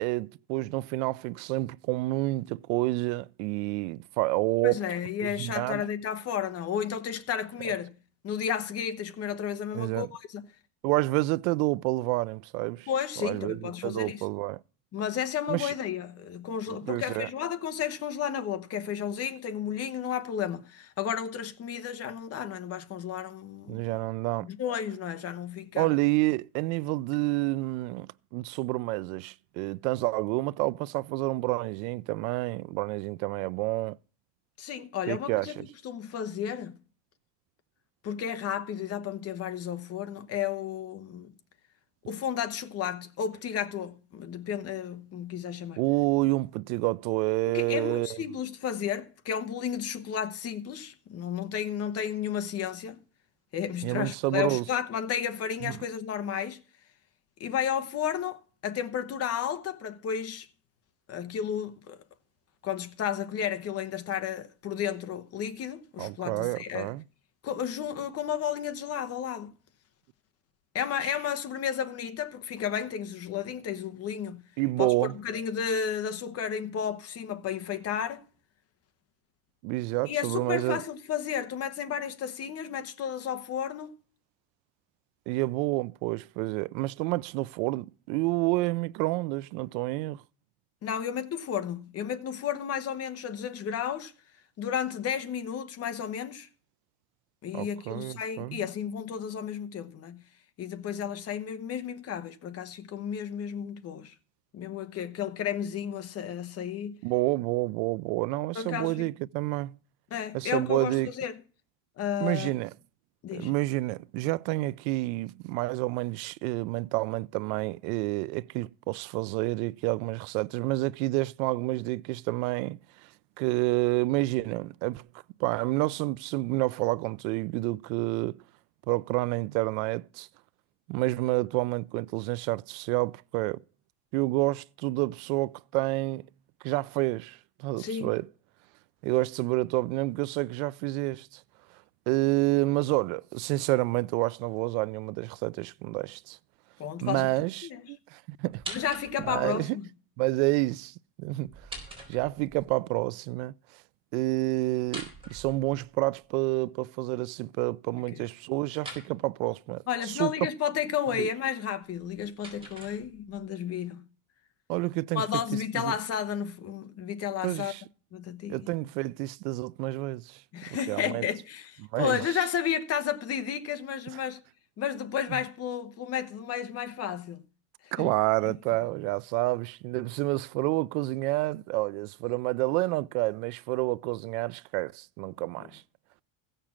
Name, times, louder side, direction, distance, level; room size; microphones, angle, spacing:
voice 1, 0.0-4.8 5.2-5.9 9.7-10.1 10.8-12.9 13.2-14.6 15.5-15.7 16.7-17.3 23.7-24.5 25.8-34.0 35.1-35.7 45.8-48.2 53.8-54.6 55.6-55.7 66.0-67.0 74.6-75.2 79.6-80.8 85.3-90.2 97.5-98.6 107.0-109.8 110.3-111.1 112.2-112.7 113.3-123.1 123.4-125.0 125.4-128.4 128.9-130.3 130.9-133.6 134.1-136.3 136.6-138.3 139.0-141.4 142.1-146.4 147.0-148.6 149.2-149.8 150.2-151.5 152.1-153.5 154.1-160.3 161.1-161.3 164.7-165.2 165.7-165.9 167.4-167.8 168.5-170.4 170.9-171.3 171.9-172.2 175.3-175.4 177.9-185.8, right 21 dB, 85° right, 0.6 m, -29 dB
voice 2, 4.6-7.9 8.2-10.4 12.9-14.2 14.9-23.8 24.4-25.9 34.6-35.6 35.8-36.8 38.0-41.3 42.1-45.8 47.5-53.0 53.5-56.6 57.4-60.5 61.1-62.0 62.6-66.9 67.4-69.5 70.7-74.4 74.8-78.2 80.1-83.9 90.8-94.1 94.6-96.5 97.4-100.2 100.6-104.1 104.5-106.9 108.5-109.1 110.1-111.4 112.0-112.5 113.2-113.5 137.8-138.1 146.8-147.3 147.6-147.8 148.7-149.8 158.1-158.2 159.9-164.0 165.1-167.7 168.1-168.6 170.5-174.4 174.8-177.4 177.8-178.1 178.4-178.5 185.6-185.7, left 8 dB, 30° left, 1.0 m, -32 dB
sound 1, 148.5-149.5 151.4-152.7 154.8-156.1 158.7-159.1 161.8-163.4, right 2 dB, 10° right, 4.4 m, -43 dB
15.0 x 6.7 x 7.3 m
cardioid pair, 170°, 49 cm